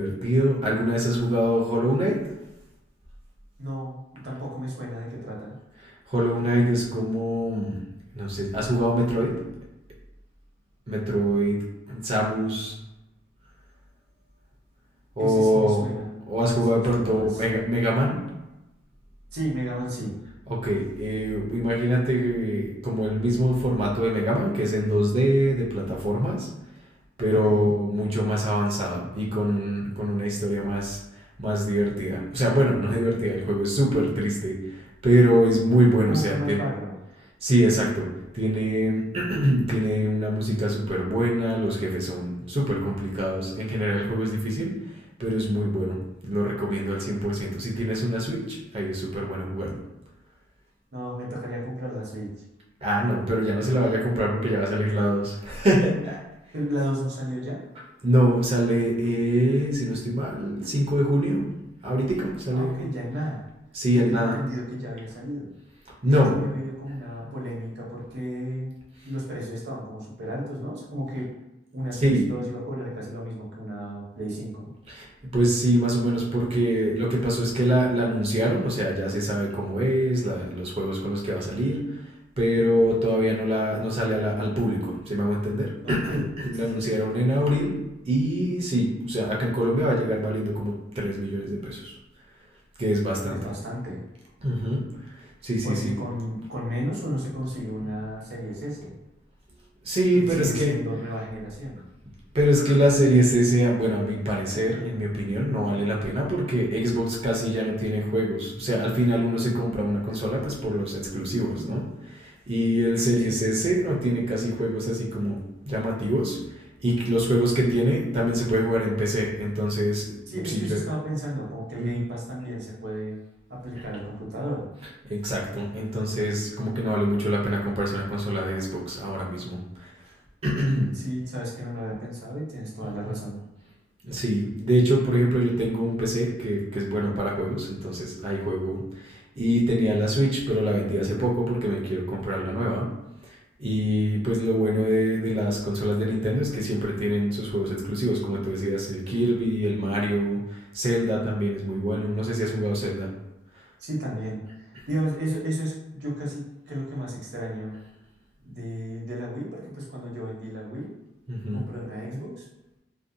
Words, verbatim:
Divertido. ¿Alguna vez has jugado Hollow Knight? No, tampoco me suena de qué trata. Hollow Knight es como, no sé, ¿has jugado Metroid? Metroid, Samus, Ese sí me o, suena. o has Ese sí jugado de me suena pronto más. Mega, Mega Man. Sí, Mega Man sí. Ok, eh, imagínate eh, como el mismo formato de Mega Man, que es en dos D, de plataformas, Ok. pero mucho más avanzado y con, con una historia más, más divertida. O sea, bueno, no divertida, el juego es súper triste, pero es muy bueno. O Como con sea, más tiene, background. sí, exacto. Tiene, tiene una música súper buena, los jefes son súper complicados. En general el juego es difícil, pero es muy bueno. Lo recomiendo al cien por ciento. Si tienes una Switch, ahí es súper bueno jugar. No, me tocaría comprar la Switch. Ah, no, pero ya no se la vaya a comprar porque ya va a salir la dos. ¿El la dos no salió ya? No, sale, eh, si no estoy mal, cinco de junio. Ahorita Ah, ok, sale. ya en nada. Sí, Yo en tenía nada. entendido que ya había salido. De hecho, había No, habido como una polémica porque los precios estaban como súper altos, ¿no? O sea, como que una Switch dos sí, iba a cobrar casi lo mismo que una Play cinco. pues sí, más o menos porque lo que pasó es que la, la anunciaron, o sea, ya se sabe cómo es, la- los juegos con los que va a salir, pero todavía no, la, no sale a la- al público, ¿se me va a entender? Ok, La anunciaron en abril y sí, o sea, acá en Colombia va a llegar valiendo como tres millones de pesos, que es es bastante. bastante. Ujú. Sí, sí, Porque sí. con, con menos uno se consigue una Series S Sí, y pero es sigue siendo que, nueva generación. pero es que la Series S, bueno, a mi parecer, en mi opinión, no vale la pena porque Xbox casi ya no tiene juegos. O sea, al final uno se compra una consola pues por los exclusivos, ¿no? Y el Series Sí. S no tiene casi juegos así como llamativos. Y los juegos que tiene también se puede jugar en P C. Entonces, Sí, es que sí, yo estaba le- pensando, como que el Game Pass también se puede aplicar al computador. exacto. Entonces, como que no vale mucho la pena comprarse una consola de Xbox ahora mismo. Sí, sabes que no lo había pensado y tienes toda la razón. Sí, de hecho, por ejemplo, yo tengo un P C que, que es bueno para juegos, entonces ahí juego. Y tenía la Switch, pero la vendí hace poco porque me quiero comprar la nueva. Y pues lo bueno de, de las consolas de Nintendo es que siempre tienen sus juegos exclusivos, como tú decías, el Kirby, el Mario, Zelda también es muy bueno. No sé si has jugado Zelda. Sí, también. Digamos, eso, eso es yo casi creo que más extraño de, de la Wii, porque pues cuando yo vendí la Wii, Ujú. compré una Xbox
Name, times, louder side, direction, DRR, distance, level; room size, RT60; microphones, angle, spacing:
voice 1, 0.0-2.2 5.8-7.8 8.1-9.4 10.9-11.6 11.9-12.7 15.2-15.9 16.3-18.2 20.5-26.5 27.2-31.0 31.4-36.6 37.4-38.1 38.3-44.7 45.2-49.8 52.8-56.2 57.7-61.5 61.8-62.8 63.7-64.5 64.8-64.9 66.0-66.5 67.2-67.4 72.0-72.3 74.9-81.9 82.4-87.8 88.1-92.0 92.8-93.5 94.4-94.9 95.4-96.0 98.0-98.1 99.8-100.8 102.3-115.4 115.6-116.4 116.8-120.8 121.8-122.0 123.7-123.8 124.8-129.9 130.4-131.0 132.8-133.1 134.0-142.9 143.6-153.1 161.3-161.7, equal, 35° right, -2 dB, 0.5 m, -24 dB
voice 2, 3.6-5.6 15.2-16.2 16.4-17.4 19.3-20.2 27.3-27.7 36.1-37.0 50.9-52.3 56.5-57.6 62.5-63.4 63.9-65.5 66.0-68.7 69.0-71.3 71.7-74.7 85.8-86.2 86.5-86.9 93.3-94.0 95.6-98.9 100.1-101.8 113.3-113.5 120.3-123.2 123.5-124.7 130.6-133.4 153.8-157.7 158.4-160.9 161.5-162.5, equal, 65° right, -3 dB, 0.7 m, -33 dB
2.6 x 2.1 x 2.6 m, 0.95 s
head